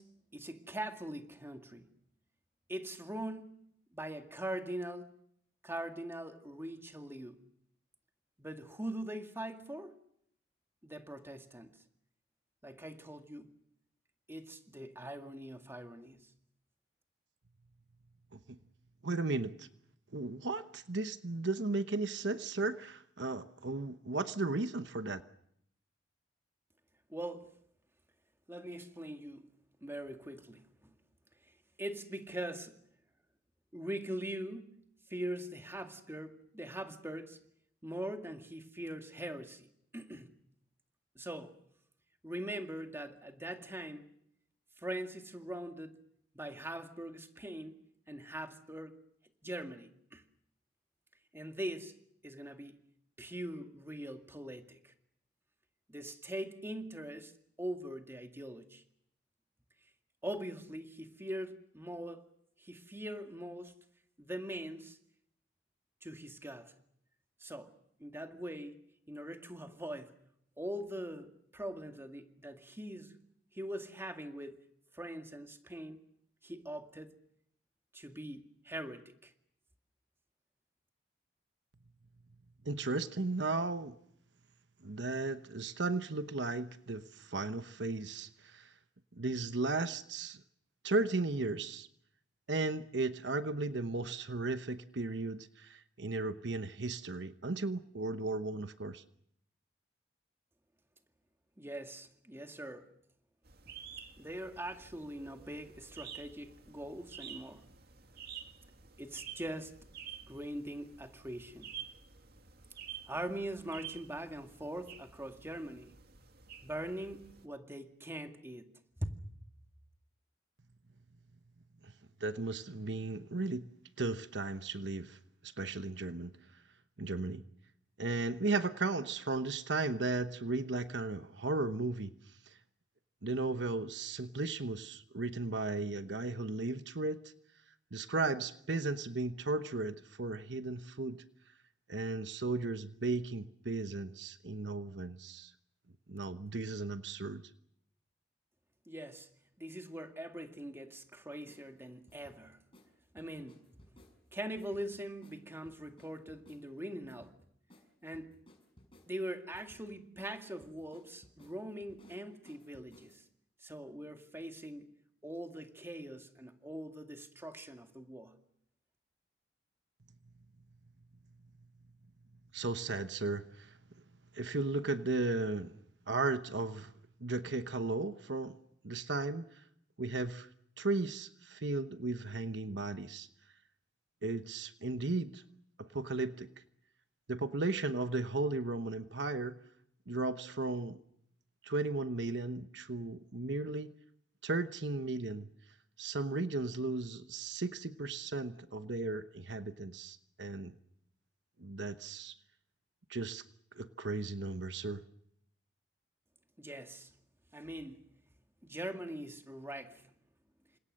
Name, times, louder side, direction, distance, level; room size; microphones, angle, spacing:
voice 1, 0.0-1.9 2.7-3.6 3.9-5.1 5.6-7.4 8.4-9.9 10.8-11.7 12.6-13.5 14.3-16.3 27.1-27.5 28.5-29.5 29.8-30.9 31.8-32.7 33.7-34.8 35.1-37.4 37.8-40.3 41.2-41.5 42.2-44.1 44.8-46.0 46.3-47.8 48.1-48.9 49.4-50.2 51.3-52.0 52.2-52.8 53.2-54.9 55.9-57.3 57.6-58.8 60.2-62.3 62.6-63.7 64.2-65.0 66.0-66.7 67.4-67.7 68.0-68.7 69.1-70.1 70.6-73.2 73.5-74.6 74.9-76.0 76.4-77.1 77.9-79.3 101.6-102.9 104.2-107.6 109.0-109.8 110.3-111.7 113.1-115.9 116.6-118.7 119.0-119.1 148.9-149.3 149.6-152.6 153.1-153.7 154.3-157.3 158.0-158.3 159.1-163.2 163.6-164.9 165.2-168.4 206.6-207.1 207.5-208.1 208.6-210.0, right 1 dB, 15° right, 2.1 m, -42 dB
voice 2, 19.0-19.7 20.1-25.2 82.6-84.0 84.8-88.7 89.2-90.4 90.8-91.9 92.5-99.0 121.8-121.9 122.2-123.7 124.0-125.2 125.4-126.3 127.0-127.4 128.0-132.1 132.5-132.6 133.2-137.2 137.9-141.2 141.9-145.5 146.1-147.4 172.5-173.7 174.3-175.7 176.1-176.9 177.2-178.6 178.8-179.4 180.0-180.5 180.8-183.3 184.2-185.4 185.8-186.5 187.3-189.6 190.1-191.0 191.6-193.9 194.4-195.5 196.0-200.7 201.6-202.3 203.1-203.4 203.7-205.0, right 3 dB, 75° right, 1.0 m, -35 dB
sound 1, 103.4-117.5, right 8 dB, 60° right, 2.4 m, -51 dB
sound 2, 151.5-151.6 152.1-152.4 152.7-152.9 153.2-154.2 154.6-154.9 155.2-155.4 155.7-156.6 157.0-157.4 157.7-157.9 158.1-159.1 159.5-159.9 160.2-160.3 160.6-163.3, left 1 dB, 30° left, 6.4 m, -61 dB
29.5 x 26.0 x 6.6 m
head